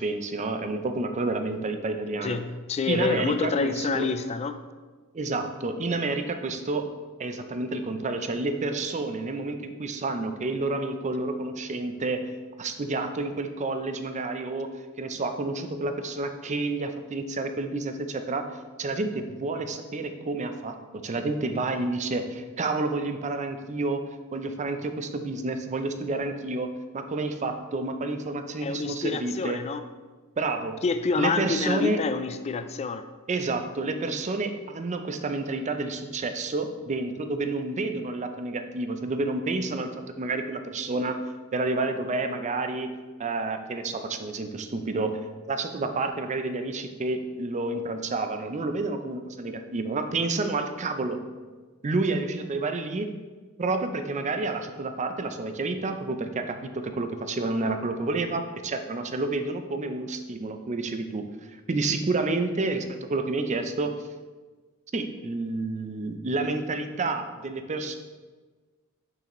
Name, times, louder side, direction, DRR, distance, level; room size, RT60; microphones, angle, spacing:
voice 1, 0.0-2.4 2.9-4.1 5.1-6.9 7.2-12.2 12.6-14.7 15.0-18.4 18.8-24.0 24.3-29.6 30.4-30.8 31.2-32.0 33.3-41.2 41.5-42.9 43.2-45.1 45.5-51.2 51.8-53.1 53.6-61.2 61.7-63.9 64.9-68.0, right 3 dB, 35° right, 7 dB, 0.5 m, -29 dB
voice 2, 2.2-4.6 28.6-29.8 30.8-33.1, left 4 dB, 30° left, 10 dB, 0.3 m, -27 dB
6.6 x 5.7 x 3.0 m, 1.3 s
head